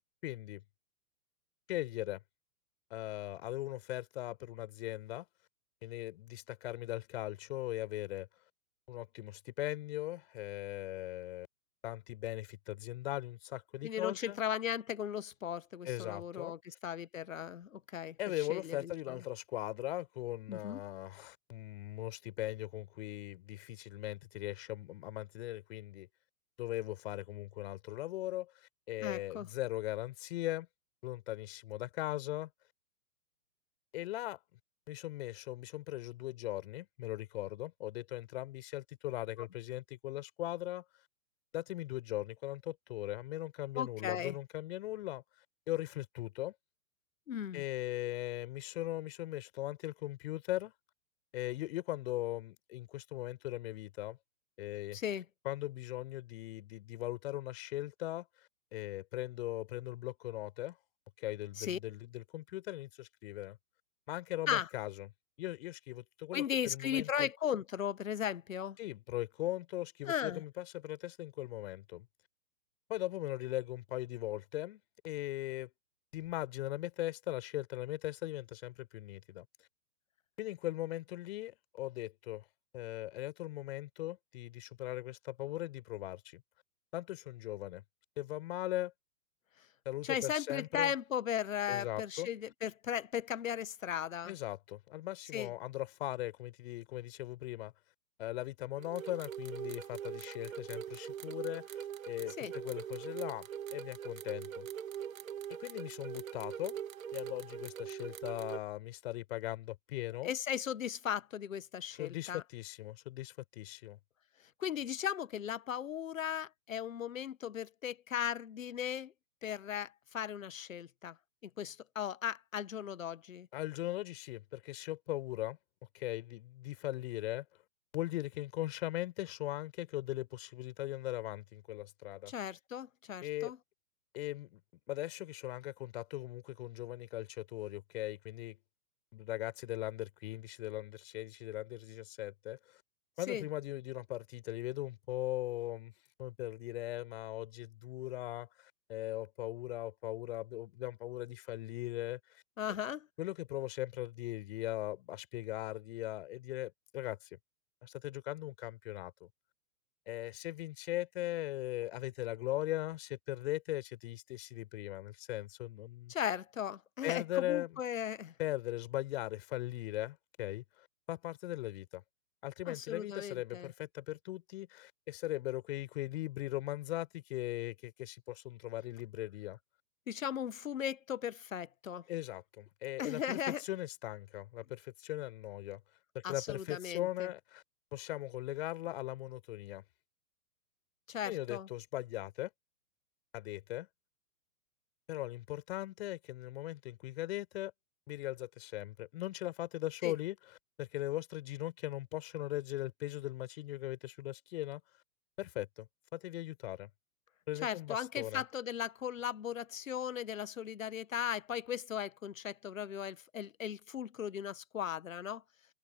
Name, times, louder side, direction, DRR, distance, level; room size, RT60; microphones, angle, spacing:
voice 1, 0.2-0.6 1.7-2.2 2.9-5.2 5.8-8.3 8.9-11.5 11.8-14.4 15.8-16.6 18.2-26.1 26.6-30.7 31.0-32.5 33.9-34.4 34.9-40.8 41.5-45.2 45.7-46.5 47.5-50.7 51.3-54.2 54.6-55.0 55.4-58.3 58.7-60.8 61.2-63.6 64.1-65.1 65.4-67.3 68.8-72.1 72.9-75.7 76.1-79.4 80.4-82.4 82.7-86.4 86.9-87.8 88.2-88.9 89.8-90.9 91.7-92.3 94.2-97.7 98.2-104.7 105.6-106.8 107.1-110.3 112.0-114.0 123.5-125.6 125.9-127.4 127.9-132.3 133.2-133.5 134.1-134.6 134.9-138.6 139.1-142.8 143.2-145.9 146.2-152.4 152.7-152.8 153.2-157.4 157.8-159.3 160.1-166.1 167.0-167.8 168.4-172.0 172.4-179.6 182.1-185.8 186.1-187.6 187.9-189.8 191.2-192.5 193.3-193.9 195.1-197.7 198.1-200.4 200.8-204.8 205.4-205.9 206.1-206.9 207.5-208.4, left 16 dB, 40° left, 4.6 m, -39 dB
voice 2, 13.8-19.2 20.5-20.8 29.0-29.5 43.7-44.4 47.3-47.6 54.9-55.2 61.6-61.8 64.5-64.7 66.3-68.8 70.0-70.4 90.0-94.4 95.3-95.5 102.4-102.5 110.2-112.4 114.6-119.1 119.4-121.2 121.4-123.5 132.3-133.6 143.3-143.4 152.6-153.1 166.1-168.3 172.6-173.7 180.1-182.1 183.0-183.6 186.2-187.3 191.1-191.7 200.0-200.1 207.6-215.4, left 9 dB, 60° left, 1.5 m, -37 dB
sound 1, 98.8-108.6, right 9 dB, 60° right, 2.4 m, -43 dB
open air
figure-of-eight pair, 120°, 45 cm